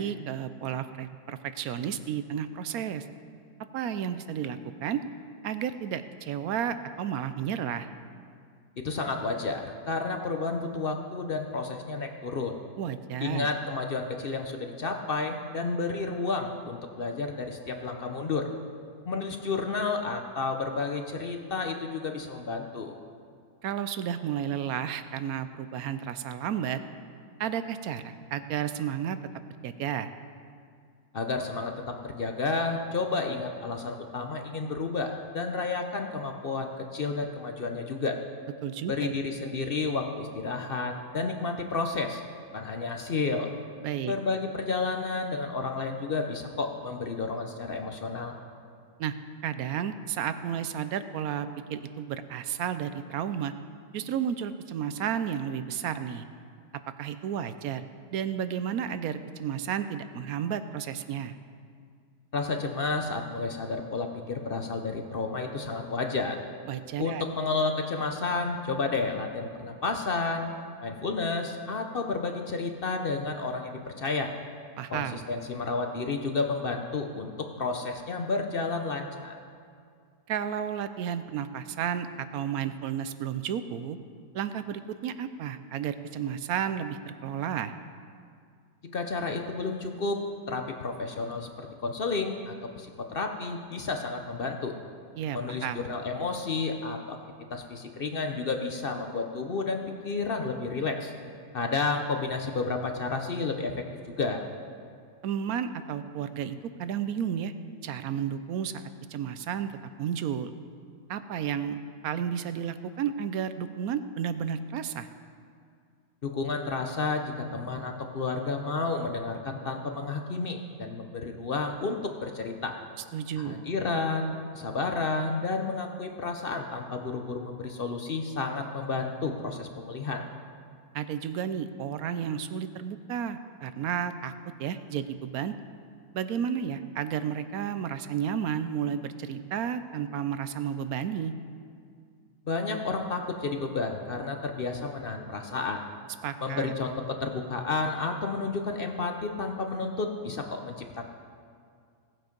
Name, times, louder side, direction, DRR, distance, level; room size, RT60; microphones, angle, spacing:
voice 1, 0.0-3.0 3.7-5.0 5.4-7.9 12.8-13.5 23.6-26.8 27.4-29.2 29.6-30.1 38.6-39.1 43.8-44.1 49.0-49.1 49.4-53.5 53.9-56.2 57.0-57.8 58.1-61.3 66.7-67.2 74.8-75.2 80.3-84.0 84.3-87.7 95.2-95.8 105.2-107.5 107.8-110.5 111.1-115.1 123.1-123.6 130.9-134.3 134.6-135.5 136.1-141.3 146.2-146.7, right 8 dB, 70° right, 11 dB, 1.0 m, -32 dB
voice 2, 8.8-12.6 13.2-18.5 19.0-22.9 31.1-38.2 38.9-42.2 42.5-43.5 44.1-48.4 62.3-66.4 67.0-70.5 70.8-74.3 74.9-79.4 88.8-90.2 90.5-94.7 95.3-97.2 97.5-101.1 101.5-103.9 104.2-104.4 116.2-122.8 123.4-130.3 142.5-145.8 146.4-151.1, left 4 dB, 50° left, 4 dB, 0.7 m, -31 dB
17.5 x 7.7 x 5.2 m, 2.2 s
omnidirectional pair, 1.8 m